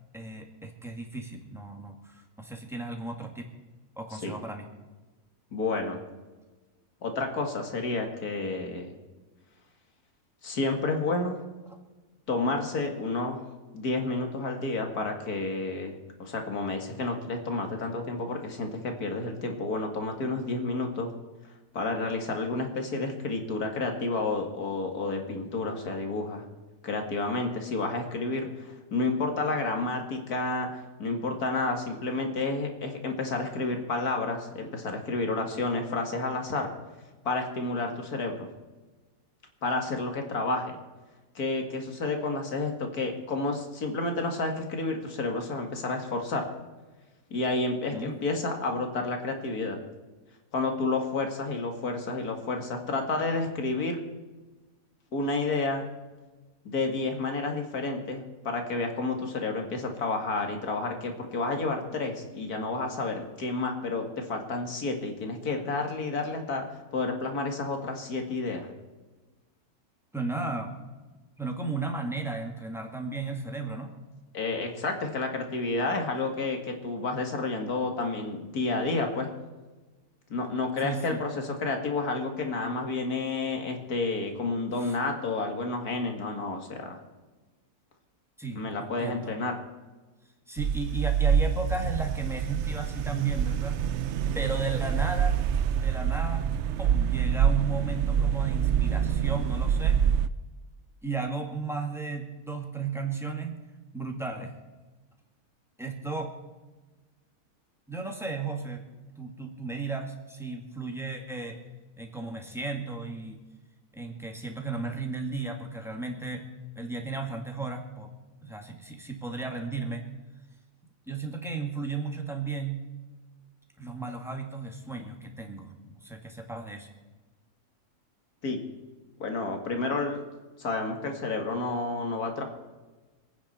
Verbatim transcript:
eh, es que es difícil. No, no, no sé si tienes algún otro tip o consejo para Sí. mí. Bueno, otra cosa sería que siempre es bueno tomarse unos diez minutos al día para que, o sea, como me dices que no quieres tomarte tanto tiempo porque sientes que pierdes el tiempo, bueno, tómate unos diez minutos para realizar alguna especie de escritura creativa o, o- o de pintura, o sea, dibuja creativamente. Si vas a escribir, no importa la gramática, no importa nada, simplemente es, es empezar a escribir palabras, empezar a escribir oraciones, frases al azar para estimular tu cerebro para hacer lo que trabaje. ¿Qué, qué sucede cuando haces esto? Que como simplemente no sabes qué escribir, tu cerebro se va a empezar a esforzar. Y ahí em- es que Ujú. empieza a brotar la creatividad. Cuando tú lo fuerzas y lo fuerzas y lo fuerzas, trata de describir una idea de diez maneras diferentes para que veas cómo tu cerebro empieza a trabajar y trabajar qué, porque vas a llevar tres y ya no vas a saber qué más, pero te faltan siete y tienes que darle y darle hasta poder plasmar esas otras siete ideas. Suena, suena como una manera de entrenar también el cerebro, ¿no? Eh, exacto, es que la creatividad es algo que, que tú vas desarrollando también día a día, pues. No, no Sí, creas que el sí. proceso creativo es algo que nada más viene este, como un don nato, algo en los genes, no, no, o sea, me Sí, la puedes entiendo. entrenar. Sí, y, y, y hay épocas en las que me he sentido así también, ¿verdad? Pero de la nada, de la nada, ¡pum! Llega un momento como de inspiración, no lo sé, y hago más de dos, tres canciones brutales. Esto, yo no sé, José, tú, tú, tú me dirás si influye eh, en cómo me siento y en que siento que no me rinde el día, porque realmente el día tiene bastantes horas, o, o sea, sí, sí, sí podría rendirme. Yo siento que influye mucho también los malos hábitos de sueño que tengo. No sé qué sepas de eso. Sí, bueno, primero el- sabemos que el cerebro no, no va a tra-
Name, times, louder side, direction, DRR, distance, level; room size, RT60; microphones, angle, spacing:
voice 1, 0.1-3.5 4.0-4.7 47.9-48.2 70.1-70.7 71.4-73.9 80.8-81.2 84.8-85.0 88.4-89.3 90.5-93.8 94.3-96.5 96.8-100.1 101.0-103.6 103.9-104.6 105.8-106.3 107.9-108.9 109.2-111.6 112.0-113.5 113.9-116.5 116.8-118.1 118.4-120.0 121.1-122.9 123.8-126.9, right 4 dB, ahead, 2 dB, 2.0 m, -34 dB
voice 2, 5.5-6.0 7.0-8.9 10.4-11.4 12.3-13.4 13.7-15.9 16.2-21.1 21.7-26.4 26.8-36.7 37.2-38.5 39.6-40.7 41.4-46.5 47.3-49.8 50.5-54.0 55.1-55.9 56.6-66.7 66.9-68.7 74.3-79.3 80.3-87.0 88.5-89.6 128.4-128.6 129.2-130.2 130.6-132.4, left 3 dB, 85° left, 4 dB, 2.5 m, -30 dB
sound 1, 90.6-100.3, right 8 dB, 65° right, 0.7 m, -26 dB
26.0 x 9.4 x 4.4 m, 1.2 s
omnidirectional pair, 1.6 m